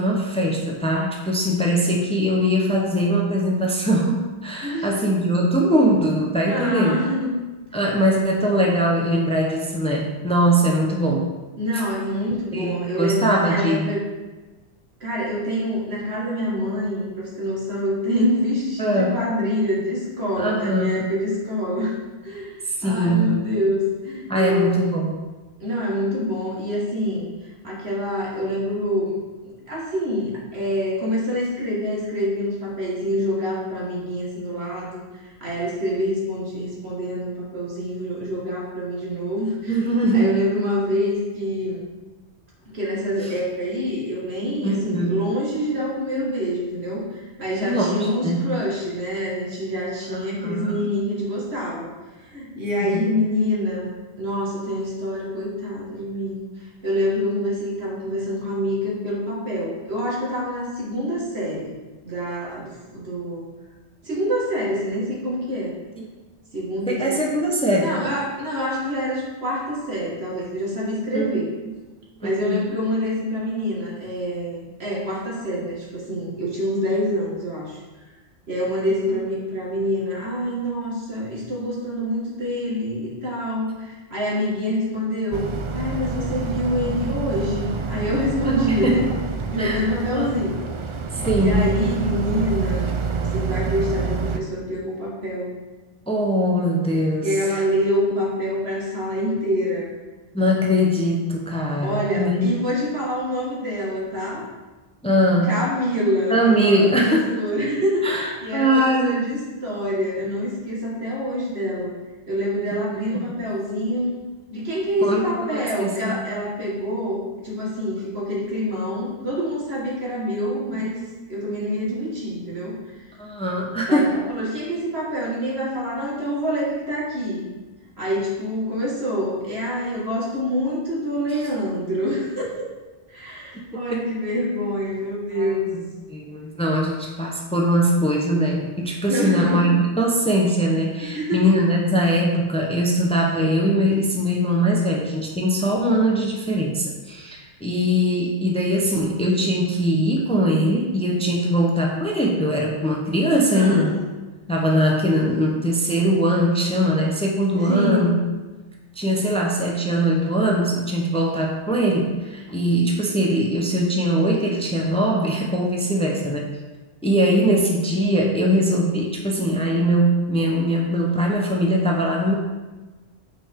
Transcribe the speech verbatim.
uma festa, tá? Tipo assim, parecia que eu ia fazer uma apresentação, assim, de outro mundo, não tá entendendo? Ah, Ah, mas é tão legal lembrar disso, né? Nossa, é muito bom. não, é muito bom. Eu lembro que Gostava na época, de. cara, eu tenho, na casa da minha mãe, pra você ter noção, eu tenho um vestido de Ah, quadrilha de escola, da minha época de aham, escola. Ai, meu sim. Deus. Ah, é muito Eu, bom. não, é muito bom. E assim, aquela, eu lembro, assim, é, começando a escrever, aí escrevia nos papeizinhos, jogava pra amiguinha assim do lado. Aí ela escrevia, respondia, respondendo no papelzinho, jo- jogava pra mim de novo. Aí eu lembro uma vez que porque nessa época aí, eu nem, assim, Uhum. longe de dar o primeiro beijo, entendeu? Mas já tinha Longe. uns Uhum. crush, né? A gente já tinha aqueles Aham. menininhos que a gente gostava. E aí, Sim. menina, nossa, tem a história, coitada de mim. Eu lembro que eu conversei, tava conversando com uma amiga pelo papel. Eu acho que eu tava na segunda série da, do, do- segunda série, assim, nem sei como que é. Segunda, É terceira. segunda Não, série. eu, não, eu acho que já era tipo quarta série, talvez, que eu já sabia escrever. Uhum. Mas eu lembro que eu Uhum. mandei assim pra menina. É, é, quarta série, né? Tipo assim, eu tinha uns dez anos, eu acho. E aí eu mandei assim pra, mi- pra menina. Ai, nossa, estou gostando muito dele e tal. Aí a amiguinha respondeu. Ai, mas você viu ele hoje? Aí eu respondi, né? Jogando papelzinho. E Sim. aí, menina, você não vai acreditar que a professora pegou o papel. Oh, meu E aí ela Deus. leu o papel pra sala inteira. Não acredito, cara. Olha, e Me... vou te falar o nome dela, tá? Ah, Camila, o nome da amigo. professora. E era professora Ai, de história. Eu não esqueço até hoje dela. Eu lembro dela abrindo o papelzinho. De quem que é esse como que eu vou papel? Ela, esquecer? ela pegou, tipo assim, ficou aquele climão. Todo mundo sabia que era meu, mas eu também não ia admitir, entendeu? Aham. Aí ela falou: de quem que é esse papel? Ninguém vai falar, não, então eu vou ler o que que tá aqui. Aí, tipo, começou. E, ah, eu gosto muito do Leandro. Olha que vergonha, meu Ai, meu Deus. Deus. Não, a gente passa por umas coisas, né? E tipo assim, na maior inocência, né? Menina, nessa época eu estudava eu e meu- esse meu irmão mais velho. A gente tem só um ano de diferença. E, e daí, assim, eu tinha que ir com ele e eu tinha que voltar com ele. Eu era uma criança Aham, ainda. Tava na, aqui no, no terceiro ano, que chama, né? Segundo sim. ano. Tinha, sei lá, sete anos, oito anos. Eu tinha que voltar com ele. E, tipo assim, ele, eu, se eu tinha oito, ele tinha nove, ou vice-versa, né? E aí, nesse dia, eu resolvi, tipo assim, aí meu, meu, minha, meu pai e minha família tava lá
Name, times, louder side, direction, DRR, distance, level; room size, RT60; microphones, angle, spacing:
voice 1, 0.0-7.0 7.7-11.3 12.5-13.9 18.8-19.2 20.4-21.1 22.8-23.3 24.3-25.2 39.7-40.4 44.6-45.2 47.6-48.5 50.1-50.9 52.8-53.0 66.0-66.1 66.9-68.0 71.1-71.7 72.2-72.7 88.4-89.1 89.6-90.3 91.1-91.7 96.1-97.6 100.3-102.5 105.0-105.5 106.3-107.3 108.0-109.1 115.0-115.2 115.5-116.3 120.7-120.9 123.2-124.2 133.9-134.0 135.4-135.8 136.1-153.9 154.5-158.2 159.0-166.5 167.0-172.4, equal, 5° left, -1 dB, 0.8 m, -21 dB
voice 2, 4.6-5.0 6.5-7.3 7.7-7.8 11.6-14.0 15.0-21.9 22.2-25.0 25.6-27.3 27.6-39.8 40.1-41.8 42.7-51.9 52.3-61.7 62.1-63.5 64.0-65.8 66.5-67.2 67.8-71.5 72.2-77.8 78.5-85.5 85.7-89.1 89.5-90.7 91.4-92.9 93.3-95.6 97.2-99.9 101.8-104.4 105.4-112.0 112.3-114.1 114.5-121.0 121.3-123.0 123.9-127.5 128.0-132.6 133.1-135.7 139.1-139.7 141.0-141.5 153.3-154.0 157.7-158.2, equal, 75° right, -5 dB, 2.2 m, -26 dB
Boat Water vehicle, 85.3-94.4, right 4 dB, 50° right, 0.4 m, -27 dB
8.3 x 5.3 x 3.7 m, 1.2 s
omnidirectional pair, 1.1 m